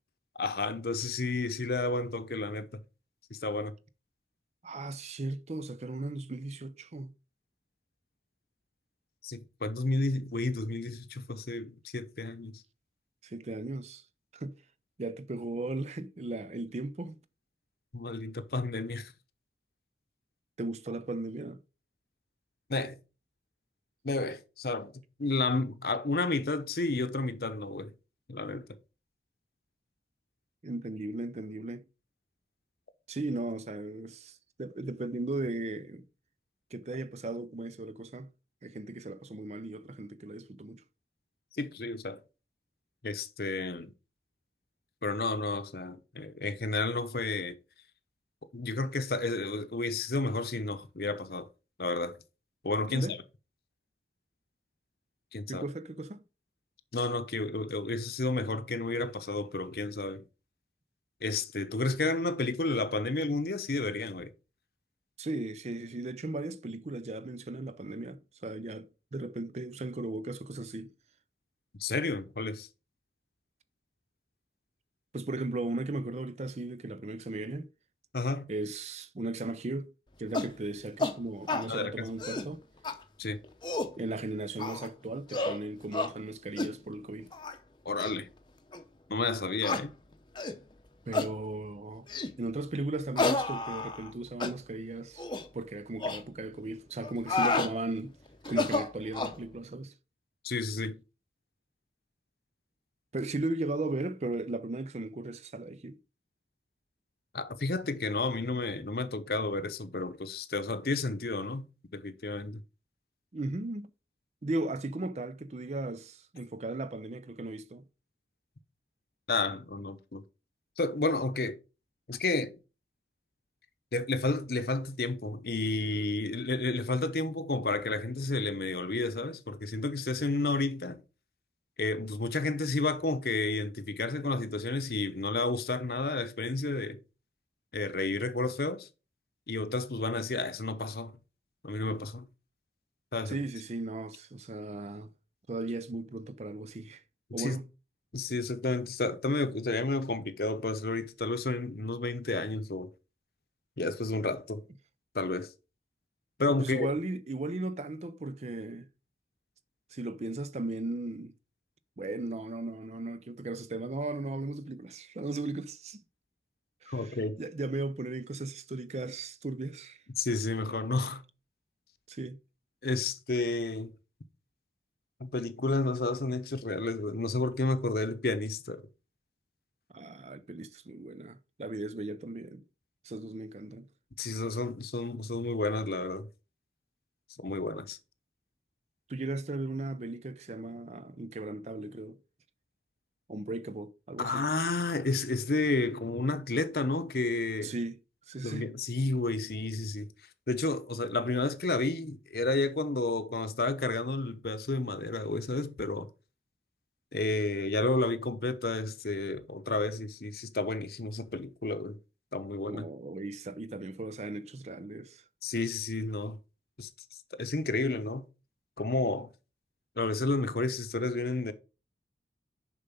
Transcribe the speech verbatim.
Ajá, entonces sí, sí le da buen toque, la neta. Sí está bueno. Ah, sí, cierto, sacaron una en dos mil dieciocho. Sí, fue en dos mil diez, güey, dos mil dieciocho fue hace siete años. Siete años. Ya te pegó la- la- el tiempo. Maldita pandemia. ¿Te gustó la pandemia? Eh, bebé, o sea, la, a- una mitad sí y otra mitad no, güey. La neta. Entendible, entendible. Sí, no, o sea, es dep- dependiendo de qué te haya pasado, cómo haya sido la cosa. Hay gente que se la pasó muy mal y otra gente que la disfrutó mucho. Sí, pues sí, o sea, este, pero no, no, o sea, eh, en general no fue, yo creo que está, eh, hubiese sido mejor si no hubiera pasado, la verdad. O bueno, quién ¿Dónde? sabe, quién ¿Qué sabe. cosa? ¿Qué cosa? No, no, que hu- hubiese sido mejor que no hubiera pasado, pero quién sabe. Este, ¿tú crees que hagan una película de la pandemia algún día? Sí deberían, güey. Sí, sí, sí, sí. De hecho, en varias películas ya mencionan la pandemia. O sea, ya de repente usan corobocas o cosas así. ¿En serio? ¿Cuál es? Pues, por ejemplo, una que me acuerdo ahorita así de que la primera que se me viene Ajá. es una que se llama Here, que es la que te decía que es como una Ah, de sola la toma de casa. un cuarto. Sí. En la generación más actual te ponen cómo usan mascarillas por el COVID. Órale. No me la sabía, ¿eh? Pero en otras películas también he visto que de repente usaban mascarillas porque era como que la época de COVID. O sea, como que sí lo tomaban como que en la actualidad de la película, ¿sabes? Sí, sí, sí. Pero sí lo he llegado a ver, pero la primera que se me ocurre es esa la de Here. Ah, fíjate que no, a mí no me, no me ha tocado ver eso, pero pues, este, o sea, tiene sentido, ¿no? Definitivamente. Ujú. Digo, así como tal, que tú digas enfocada en la pandemia, creo que no he visto. Ah, no, no, no. O sea, bueno, aunque es que le, le falta, le falta tiempo y le, le- le falta tiempo como para que la gente se le medio olvide, ¿sabes? Porque siento que si hacen una horita, eh, pues mucha gente sí va como que identificarse con las situaciones y no le va a gustar nada la experiencia de eh, reír recuerdos feos y otras pues van a decir, ah, eso no pasó, a mí no me pasó, ¿sabes? Sí, sí, sí, no, o sea, todavía es muy pronto para algo así. O Sí, bueno, sí, exactamente. Está, está medio, estaría medio complicado para hacerlo ahorita. Tal vez son unos veinte años o ya después de un rato, tal vez. Pero pues aunque, igual y, igual y no tanto, porque si lo piensas también, bueno, no, no, no, no, no quiero tocar esos temas, no, no, no, hablemos de películas, hablemos de películas. ok. Ya, ya me voy a poner en cosas históricas turbias. Sí, sí, mejor no. Sí. Este, películas basadas en hechos reales, güey. No sé por qué me acordé del pianista, güey. Ah, el pelista es muy buena. La vida es bella también. Esas dos me encantan. Sí, son, son, son, son muy buenas, la verdad. Son muy buenas. Tú llegaste a ver una bélica que se llama Inquebrantable, creo. Unbreakable, algo así. Ah, es, es de como un atleta, ¿no? Que Sí, sí, sí. sí, güey, sí, sí, sí. De hecho, o sea, la primera vez que la vi era ya cuando, cuando estaba cargando el pedazo de madera, güey, ¿sabes? Pero eh, ya luego la vi completa, este, otra vez y sí, sí está buenísima esa película, güey. Está muy buena. No, y, sa- y también fue basada en hechos reales. Sí, sí, sí, no. Es, está- es increíble, ¿no? Cómo a veces las mejores historias vienen de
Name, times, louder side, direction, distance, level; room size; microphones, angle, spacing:
voice 1, 0.4-2.8 3.3-3.7 9.2-12.6 17.9-19.1 22.7-23.0 24.0-24.9 25.2-27.9 28.3-28.8 41.6-42.2 43.0-43.9 45.0-47.6 48.5-51.5 51.8-52.2 52.6-53.2 55.3-55.6 56.9-60.2 61.2-64.3 71.8-72.7 78.1-78.4 81.7-81.9 83.2-83.4 87.8-88.3 89.1-89.9 100.4-101.0 107.3-111.6 111.9-112.6 119.3-120.2 120.8-121.6 122.1-122.6 123.9-131.0 131.8-137.0 137.7-138.9 139.5-141.2 141.6-142.3 143.1-143.4 147.4-147.6 148.1-152.9 153.8-154.6 155.1-155.5 156.4-156.9 166.9-167.4 170.2-171.2 172.8-173.9 175.2-178.8 184.2-186.3 187.4-188.0 194.2-197.7 198.4-200.1 200.5-206.1 207.1-212.0 212.3-212.8 215.4-216.4 216.8-216.9 217.3-218.2 218.8-219.3 220.0-221.5, left 3 dB, 60° left, 0.8 m, -31 dB
voice 2, 4.6-7.1 13.2-14.0 14.3-14.6 15.0-17.2 20.6-21.6 30.6-31.8 33.1-36.1 36.7-38.3 38.6-40.8 52.9-53.2 55.5-56.2 65.2-70.9 75.1-77.7 78.5-79.9 80.2-82.6 84.0-87.3 91.1-92.1 92.4-95.2 95.5-98.1 98.4-99.9 103.1-106.0 113.3-113.9 114.4-117.8 143.3-145.1 145.5-147.0 147.3-147.6 156.6-158.9 159.9-161.3 162.0-166.0 166.8-170.0 172.1-172.4 179.9-182.6 183.0-183.9 189.1-192.2 193.3-194.4 197.6-198.0 198.3-198.7 212.7-215.2, right 2 dB, 40° right, 0.5 m, -37 dB
sound 1, 80.3-80.5 81.0-81.2 81.5-81.7 82.1-82.5 82.8-83.0 83.4-83.9 84.6-84.9 85.3-85.6 85.9-86.1 86.6-86.7 87.3-87.6 88.0-88.1 88.7-88.8 89.6-89.8 90.4-90.6 91.1-91.3 92.1-92.3 93.2-94.1 94.4-94.5 95.2-95.5 96.0-96.2 97.0-97.7 98.4-99.4, left 3 dB, 25° left, 0.7 m, -30 dB
7.0 x 5.3 x 5.3 m
head